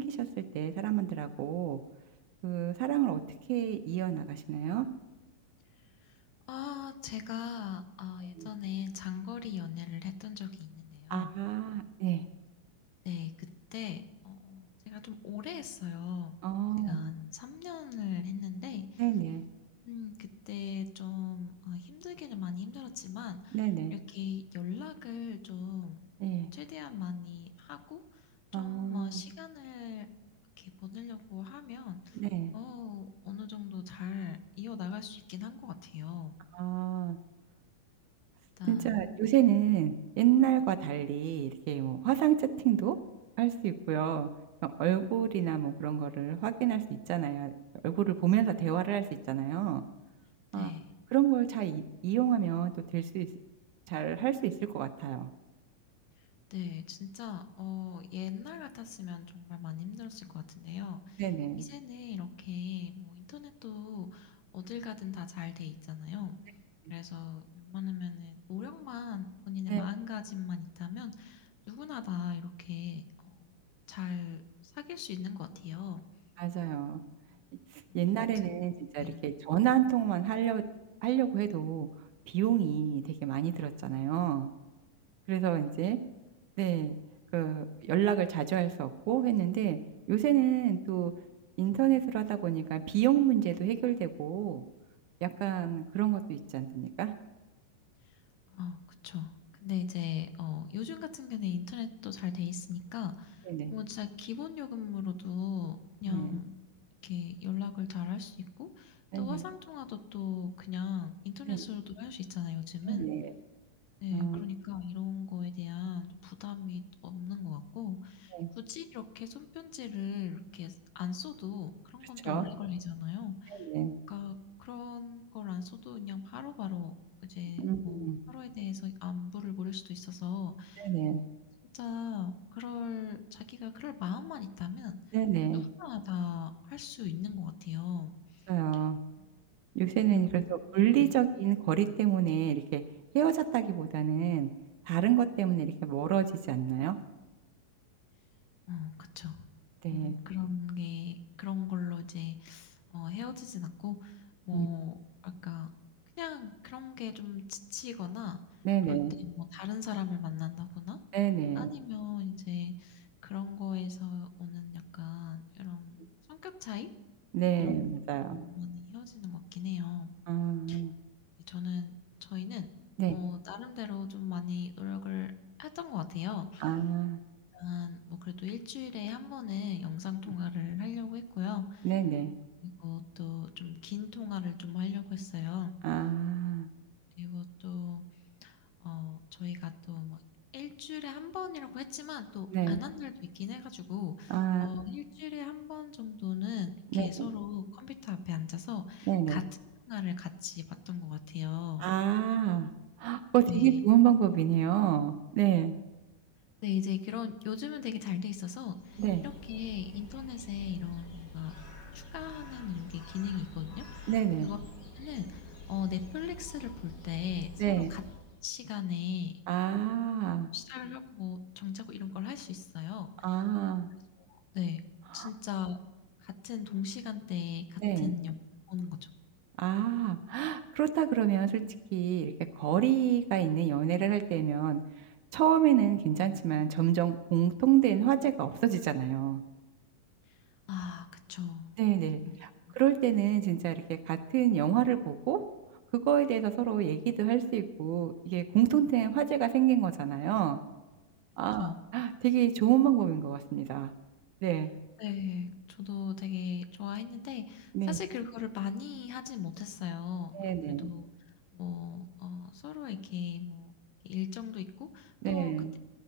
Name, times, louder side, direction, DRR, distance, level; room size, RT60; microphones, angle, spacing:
voice 1, 0.0-1.8 2.4-3.2 3.5-4.9 8.4-8.5 11.1-12.2 16.4-17.1 19.0-19.4 23.5-24.0 26.2-26.5 28.5-29.2 32.2-32.5 36.5-37.2 38.7-43.0 43.4-44.3 44.6-47.5 47.8-49.8 50.5-50.7 51.1-53.3 53.9-55.3 61.2-61.7 69.7-69.8 76.4-77.0 77.9-80.6 81.0-81.9 82.3-84.5 85.3-86.0 86.6-87.0 87.3-89.8 90.1-91.1 91.6-94.6 95.2-97.1 103.5-103.7 106.1-106.4 109.1-109.4 111.5-111.6 112.9-113.3 114.1-114.5 118.3-118.5 122.3-122.4 123.6-124.0 127.6-128.2 130.8-131.2 135.1-135.7 138.5-139.0 139.8-142.8 143.1-144.5 144.9-147.0 149.8-150.2 154.5-154.7 158.7-159.1 161.1-161.8 167.3-168.5 170.3-170.9 173.0-173.2 176.6-177.2 181.8-182.3 185.8-186.7 192.5-192.8 194.3-194.7 196.9-197.3 199.1-199.4 201.8-202.7 203.0-205.8 209.0-209.2 214.1-214.5 217.6-217.9 219.5-220.5 223.2-223.9 225.2-225.3 227.8-228.1 229.6-231.6 231.9-234.8 235.3-239.4 241.8-242.5 242.8-245.4 246.1-250.6 251.4-253.9 254.4-254.7 257.7-258.0 260.3-260.9 265.2-265.7, right 11 dB, 75° right, 9 dB, 2.0 m, -29 dB
voice 2, 6.5-11.4 11.6-11.9 13.1-16.3 16.8-19.0 19.8-23.6 23.9-26.0 26.3-28.0 28.5-30.1 30.6-32.2 32.5-36.3 38.6-39.1 50.5-50.9 56.5-61.3 61.6-66.4 66.9-73.6 73.9-74.4 74.7-76.0 77.1-77.4 77.9-78.1 78.5-78.6 79.0-79.2 98.5-98.8 99.0-99.3 99.6-106.5 107.0-113.1 114.0-123.7 124.1-126.9 127.2-130.9 131.7-135.0 135.5-138.2 139.2-139.3 140.1-140.4 141.0-141.1 148.7-149.5 149.9-154.2 154.5-155.0 155.2-155.7 156.2-158.4 158.9-161.0 161.6-166.9 167.6-167.9 168.3-170.1 170.7-170.8 171.5-171.9 172.2-172.7 173.1-175.3 175.6-176.7 177.5-181.9 182.6-185.7 187.2-188.0 188.4-188.6 188.8-190.2 190.5-199.4 199.9-201.9 203.5-203.8 206.6-211.5 211.9-214.1 214.4-214.6 215.0-218.0 218.4-219.3 220.5-223.1 224.5-224.8 225.1-225.8 226.2-228.3 228.7-229.1 240.7-241.8 242.2-242.4 242.7-242.8 251.6-251.8 255.0-261.1 261.5-263.7 264.0-265.8, left 9 dB, 80° left, 10 dB, 2.5 m, -38 dB
Bird, 208.6-218.6, left 2 dB, 40° left, 1.8 m, -48 dB
16.0 x 11.5 x 4.0 m, 1.1 s
omnidirectional pair, 3.9 m